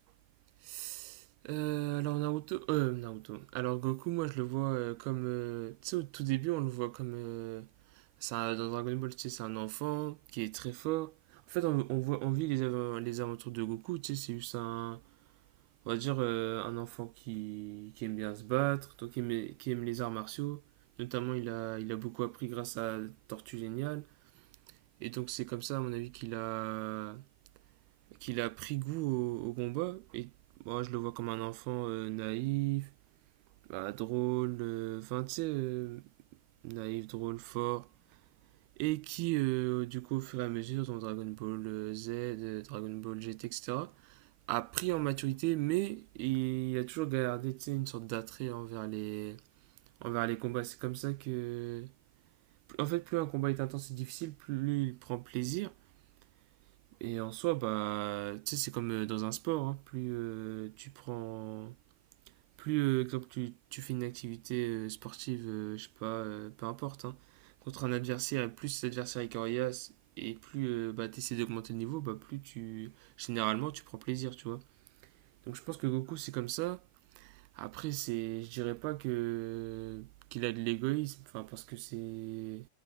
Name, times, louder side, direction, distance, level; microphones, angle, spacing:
voice 1, 0.6-7.7 8.2-15.0 15.9-20.6 21.0-24.1 25.0-27.2 28.2-30.3 30.7-32.9 33.7-36.0 36.6-37.9 38.8-43.9 44.5-49.4 50.0-51.9 52.7-55.7 57.0-61.8 62.6-67.2 67.4-69.9 70.2-74.6 75.5-76.8 77.2-82.7, right 21 dB, 80° right, 2.5 m, -36 dB
sound 1, 35.1-42.0 42.3-43.4, left 2 dB, 25° left, 8.5 m, -78 dB
omnidirectional pair, 4.6 m